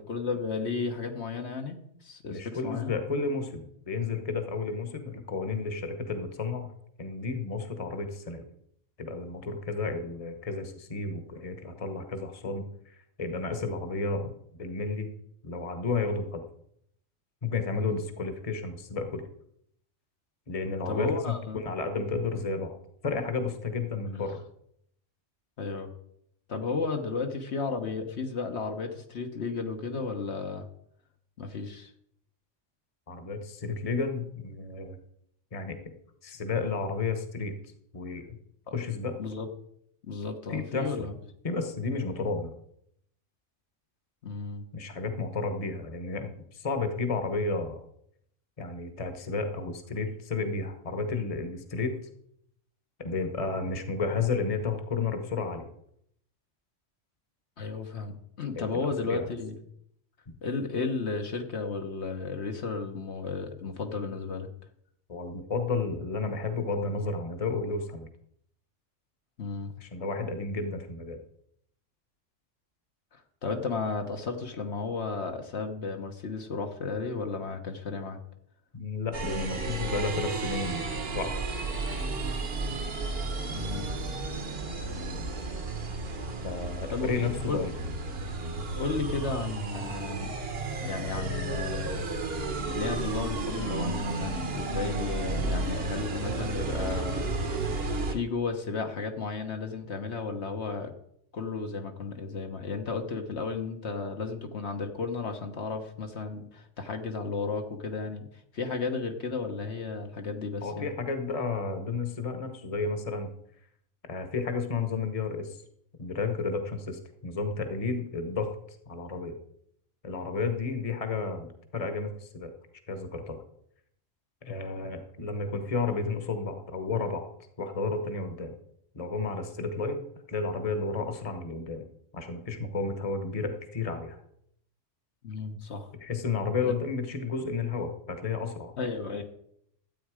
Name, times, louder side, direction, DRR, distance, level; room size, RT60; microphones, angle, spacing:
voice 1, 0.0-1.8 2.0-2.9 17.7-18.0 20.9-21.6 25.6-25.9 26.5-30.6 31.4-31.9 39.2-39.5 40.1-41.1 44.2-44.6 57.6-59.6 60.4-64.5 69.4-69.7 73.1-78.2 83.5-83.9 86.9-87.6 88.7-90.3 90.8-92.1 92.7-97.3 98.1-100.9 101.3-108.3 108.5-110.9 135.2-135.9 138.8-139.2, left 4 dB, 60° left, 4 dB, 1.3 m, -33 dB
voice 2, 2.3-6.7 7.0-8.4 9.0-15.1 15.4-16.4 17.4-19.2 20.5-22.7 23.0-24.4 33.1-35.0 35.5-35.8 36.2-37.5 37.9-38.4 38.7-39.2 40.5-41.1 41.4-42.5 44.7-47.8 48.6-52.0 53.0-55.7 58.5-59.3 60.3-60.4 65.1-68.1 69.8-71.2 78.7-81.4 86.4-87.7 110.6-113.3 114.1-115.6 116.0-118.5 118.9-119.4 120.0-122.5 122.9-123.4 124.4-127.3 127.6-128.5 128.9-130.0 130.3-131.8 132.1-134.2 136.0-138.7, left 4 dB, 30° left, 8 dB, 1.1 m, -32 dB
sound 1, 79.1-98.2, right 3 dB, 55° right, 1.4 m, -33 dB
12.5 x 8.5 x 4.9 m, 0.72 s
omnidirectional pair, 1.3 m